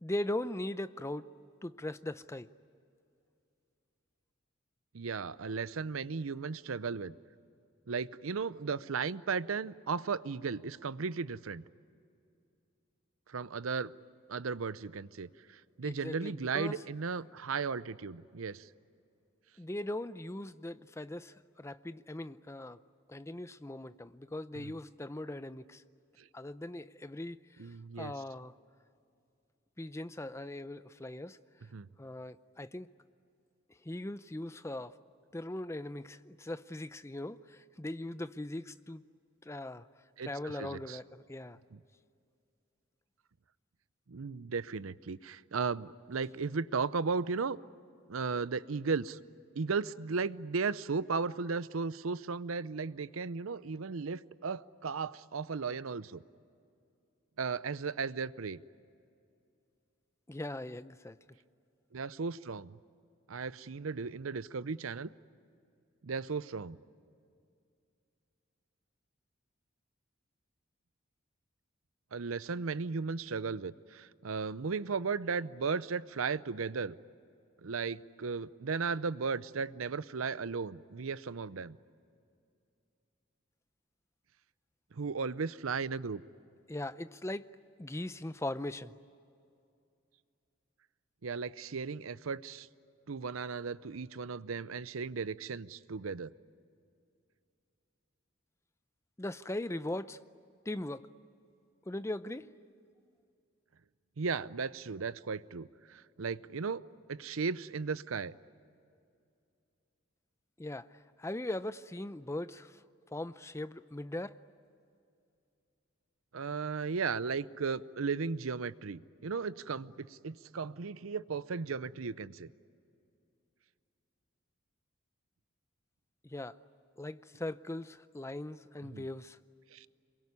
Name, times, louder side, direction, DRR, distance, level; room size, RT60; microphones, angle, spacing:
voice 1, 0.0-1.3 1.6-2.5 15.8-16.8 19.6-22.8 23.1-25.8 26.3-27.4 28.0-28.5 29.8-31.4 32.0-32.9 33.8-34.9 35.3-39.1 39.4-39.9 40.2-41.6 60.3-61.2 86.7-87.5 87.8-88.9 99.2-100.2 100.7-101.1 101.9-102.5 110.6-112.8 113.1-114.4 126.2-126.6 127.0-129.4, left 1 dB, 15° left, 13 dB, 0.5 m, -40 dB
voice 2, 4.9-7.1 7.9-11.6 13.3-13.9 14.3-18.7 24.6-24.7 27.6-28.1 31.7-31.9 40.2-41.0 44.1-47.6 48.1-49.2 49.5-56.2 57.4-58.6 61.9-62.8 63.3-65.1 66.0-66.8 72.1-77.0 77.6-81.8 84.9-86.2 91.2-92.7 93.1-96.3 104.2-106.8 107.1-108.3 116.3-122.5 128.9-129.1 129.7-129.9, right 5 dB, 90° right, 17 dB, 0.6 m, -36 dB
26.5 x 23.0 x 9.7 m, 2.5 s
head